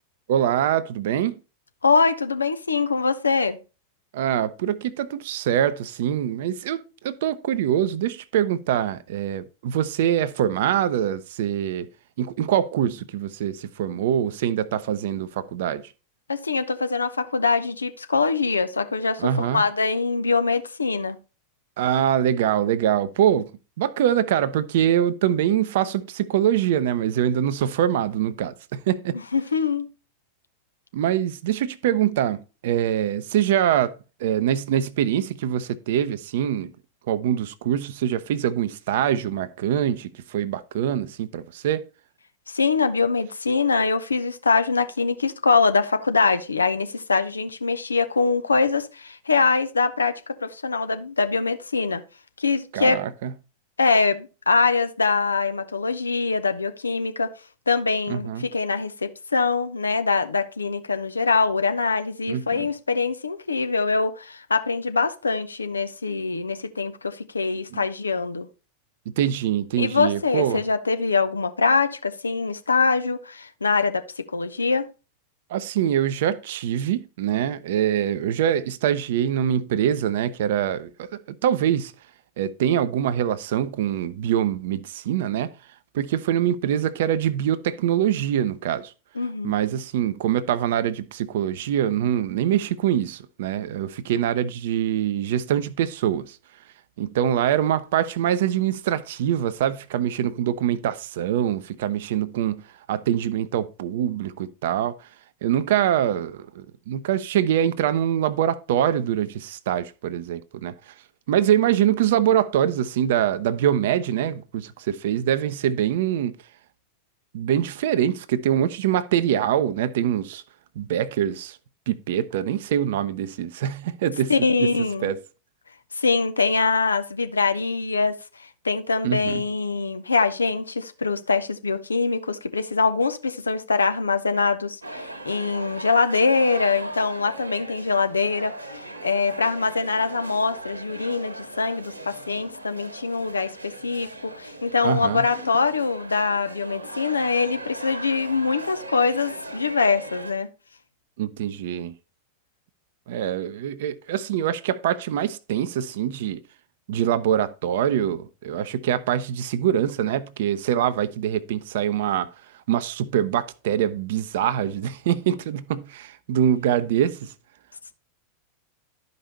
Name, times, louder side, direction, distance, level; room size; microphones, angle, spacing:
voice 1, 0.3-1.3 4.1-11.9 12.2-15.8 19.2-19.6 21.8-23.5 23.8-29.2 30.9-33.9 34.2-36.7 37.1-41.8 52.7-53.3 58.1-58.4 62.3-62.7 67.7-67.8 69.2-70.6 75.5-81.9 82.4-85.5 85.9-88.9 89.4-96.4 97.0-102.6 102.9-104.9 105.4-110.7 111.3-116.3 117.3-120.4 120.8-121.6 121.9-124.3 125.0-125.2 129.0-129.4 144.8-145.2 151.2-151.9 153.1-156.4 156.9-162.3 162.7-167.3, right 10 dB, 55° right, 0.6 m, -24 dB
voice 2, 1.8-3.6 16.3-21.2 29.3-29.9 42.5-52.0 52.4-53.0 53.8-57.3 57.7-68.5 69.8-74.9 89.1-89.6 124.3-125.1 125.9-150.5, left 4 dB, 75° left, 0.8 m, -23 dB
sound 1, 134.8-150.3, right 2 dB, 80° right, 1.4 m, -38 dB
12.0 x 5.3 x 4.1 m
figure-of-eight pair, 90°, 0 cm